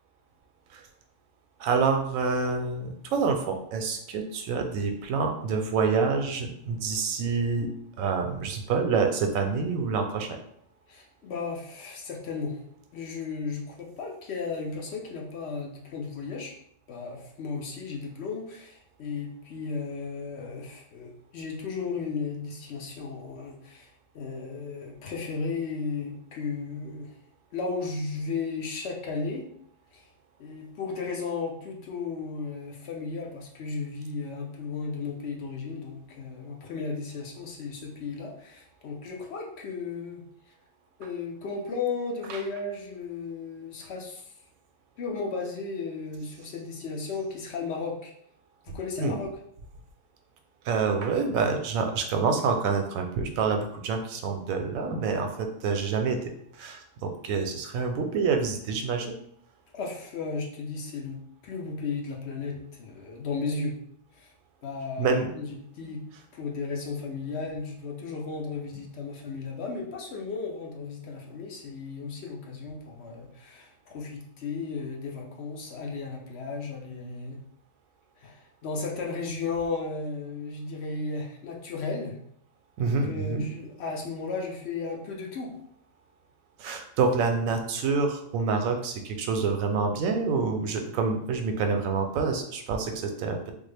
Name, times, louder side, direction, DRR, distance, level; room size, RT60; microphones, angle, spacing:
voice 1, 1.6-7.7 8.0-10.4 42.3-42.4 49.0-49.1 50.6-59.2 65.0-65.3 65.8-66.0 82.8-83.4 86.6-93.5, right 4 dB, 85° right, 5 dB, 1.0 m, -27 dB
voice 2, 10.9-12.6 12.9-16.5 16.9-27.1 27.5-29.5 29.9-30.0 30.4-40.2 41.0-44.3 45.0-48.1 48.6-49.3 59.7-61.2 61.4-63.7 64.1-64.3 64.6-66.0 66.3-77.4 78.2-82.1 82.8-85.5, left 4 dB, 60° left, 0 dB, 0.9 m, -35 dB
3.5 x 2.1 x 3.3 m, 0.69 s
omnidirectional pair, 1.4 m